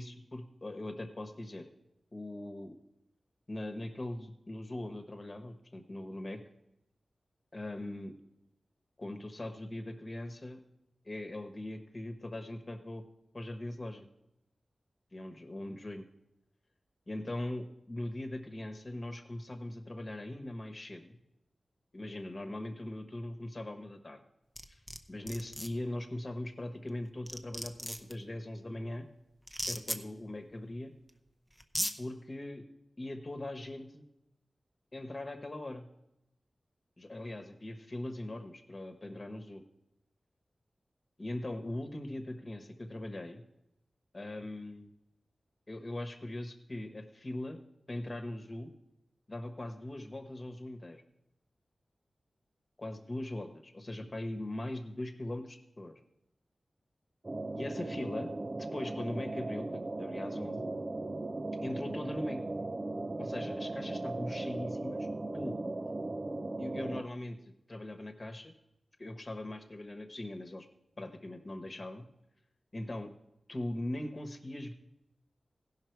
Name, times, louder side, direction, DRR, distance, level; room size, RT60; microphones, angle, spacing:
voice 1, 0.0-1.7 2.1-2.8 3.5-6.4 7.5-8.1 9.0-10.6 11.0-13.0 13.3-14.1 15.1-16.0 17.1-21.2 21.9-24.2 24.7-24.8 25.1-29.1 29.7-30.9 32.0-32.7 33.0-34.0 34.9-35.8 37.0-39.6 41.2-43.4 44.1-44.9 45.7-47.6 47.9-48.7 49.3-51.0 52.8-55.9 57.5-58.3 58.7-60.7 61.6-62.4 63.2-65.1 65.3-65.6 66.6-67.4 67.7-68.5 69.0-70.7 71.0-72.0 72.7-73.1 73.5-74.7, left 1 dB, 35° left, 7 dB, 1.2 m, -40 dB
sound 1, 24.5-25.0 25.3-25.7 26.9-27.0 27.3-28.1 29.5-30.0 31.1-31.2 31.6-31.9, equal, 5° right, 0.7 m, -35 dB
sound 2, 57.2-67.0, right 2 dB, 35° right, 0.5 m, -37 dB
16.0 x 5.7 x 4.6 m, 0.84 s
wide cardioid pair, 80°, 0 cm